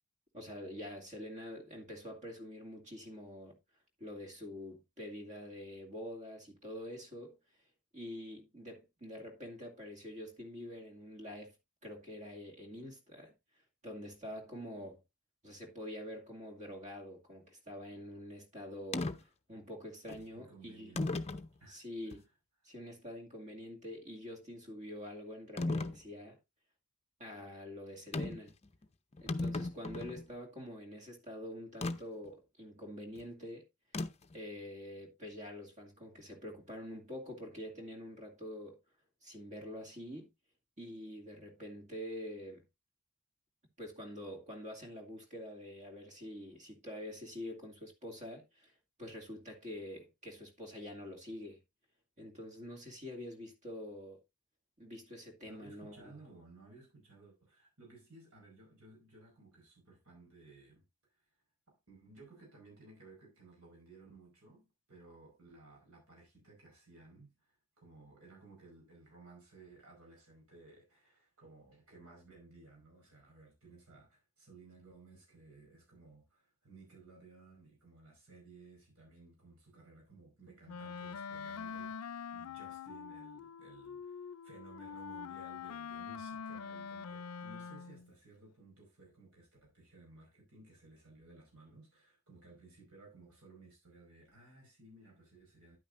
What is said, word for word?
O sea, ya Selena empezó a presumir muchísimo lo de su pedida de bodas y todo eso. Y de, de repente apareció Justin Bieber en un live, creo que era e- en Insta, donde estaba como, o sea, se podía ver como drogado, como que estaba en un estado un poco extraño. Y Inconveniente. sí, sí, un estado inconveniente. Y Justin subió algo en referencia a lo de Selena. Entonces, cuando él estaba como en ese estado un tanto inconveniente, eh, pues ya los fans como que se preocuparon un poco porque ya tenían un rato sin verlo así y de repente, pues cuando, cuando hacen la búsqueda de a ver si, si todavía se sigue con su esposa, pues resulta que, que su esposa ya no lo sigue. Entonces, no sé si habías visto, visto ese No había tema, ¿no? escuchado, no había escuchado. Lo que sí es, a ver, yo, yo, yo era como que súper fan de... Yo creo que también tiene que ver que, que nos lo vendieron mucho, pero la, la parejita que hacían, como, era como que el, el romance adolescente como que más vendía, ¿no? O sea, a ver, tienes a Selena Gómez que es como Nickelodeon y como las series y también con su carrera como de cantante despegando y Justin, el, el fenómeno mundial de, de música y como que no sé si hasta cierto punto fue como que estrategia de marketing que se le salió de las manos, como que al principio era como solo una historia de, ah, sí, mira, pues ellos serían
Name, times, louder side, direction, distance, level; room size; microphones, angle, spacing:
voice 1, 0.3-3.6 4.0-7.4 7.9-11.5 11.8-13.3 13.8-15.0 15.4-21.0 21.7-22.2 22.6-26.4 27.2-28.5 29.2-33.6 34.3-38.8 39.2-40.3 40.8-42.6 43.8-48.7 49.0-51.6 52.2-54.2 54.8-56.1, left 1 dB, 35° right, 2.2 m, -46 dB
sound 1, 18.9-19.2 20.1-20.2 21.0-21.5 22.1-22.2 25.6-26.0 28.1-28.5 28.8-28.9 29.1-30.2 31.8-32.0 33.9-34.3, left 2 dB, 30° left, 0.6 m, -35 dB
voice 2, 20.3-21.3 21.6-22.2 55.4-60.8 61.1-61.3 61.7-95.8, right 3 dB, 70° right, 4.9 m, -58 dB
Wind instrument woodwind instrument, 80.7-88.1, left 6 dB, 85° left, 0.5 m, -45 dB
10.0 x 9.0 x 2.6 m
head